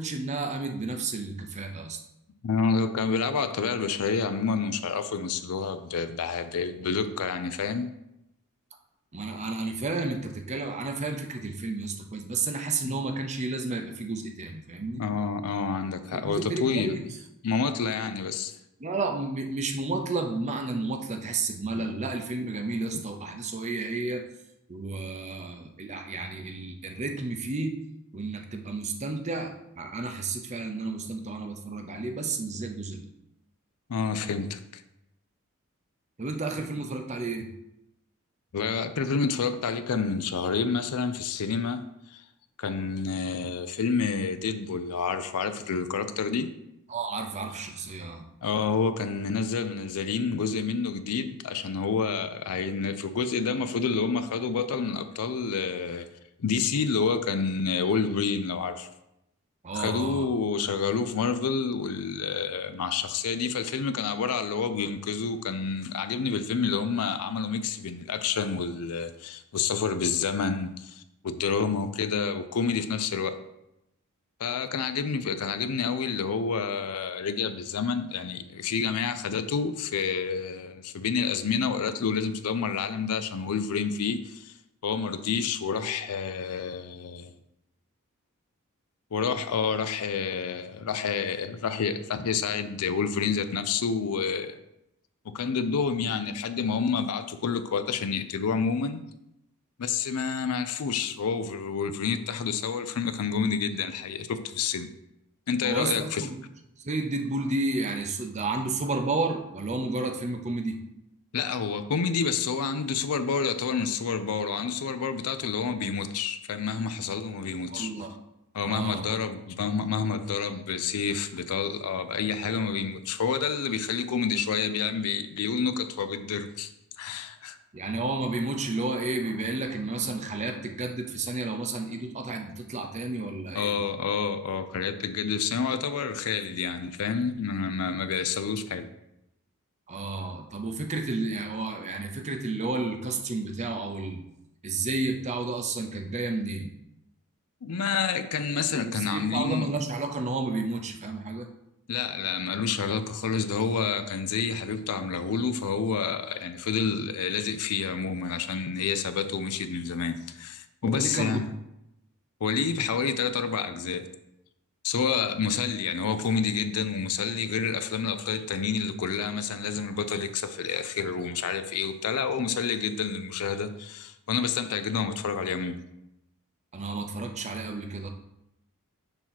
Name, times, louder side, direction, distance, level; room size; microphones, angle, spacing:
voice 1, 0.0-2.0 9.1-15.0 16.1-17.0 18.8-24.2 24.7-27.7 28.1-33.0 36.2-37.5 46.9-48.3 59.6-60.3 105.6-106.4 106.8-110.8 117.7-118.1 118.6-119.1 127.7-133.8 139.9-144.2 144.6-146.7 148.7-151.5 160.8-161.4 176.7-178.1, right 3 dB, 30° right, 0.6 m, -31 dB
voice 2, 2.4-7.9 12.8-13.0 14.9-17.0 17.4-18.5 33.9-34.8 38.5-42.2 42.6-46.5 48.4-56.1 56.4-58.9 59.7-73.4 74.4-84.5 84.8-87.3 89.1-94.6 95.3-99.0 99.8-104.9 105.5-106.3 111.3-117.9 118.5-126.7 127.0-127.6 133.5-138.9 147.6-149.7 151.9-161.4 162.4-164.0 164.8-175.8, left 6 dB, 85° left, 0.5 m, -29 dB
6.8 x 2.9 x 5.8 m
head